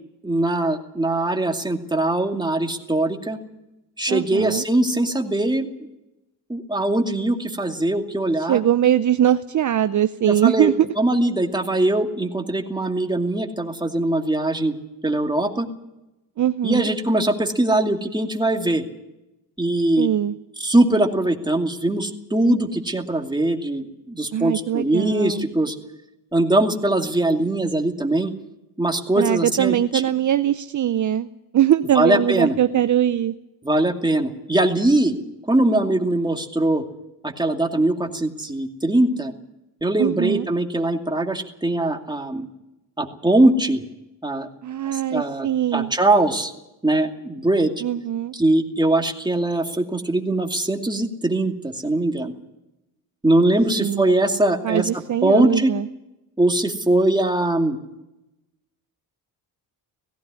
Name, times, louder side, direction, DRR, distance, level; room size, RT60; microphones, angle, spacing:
voice 1, 0.2-3.4 4.0-5.7 6.5-8.6 10.2-10.7 11.0-14.8 15.0-15.7 16.6-18.8 19.6-20.1 20.6-25.8 26.3-28.3 28.8-30.0 31.9-32.5 33.6-35.1 35.5-36.8 37.2-39.3 39.8-42.5 43.0-43.8 44.2-44.5 44.9-46.5 46.8-47.8 48.3-52.3 53.2-54.9 55.2-55.7 56.4-57.8, right 1 dB, 10° right, 4 dB, 2.5 m, -21 dB
voice 2, 4.1-4.6 8.5-10.9 16.4-16.9 20.0-20.3 24.3-25.5 29.2-33.3 40.0-40.5 44.6-45.9 47.8-48.3 53.8-54.0 54.6-55.9, right 11 dB, 50° right, 11 dB, 0.7 m, -21 dB
17.5 x 16.0 x 9.7 m, 0.93 s
cardioid pair, 75°, 38 cm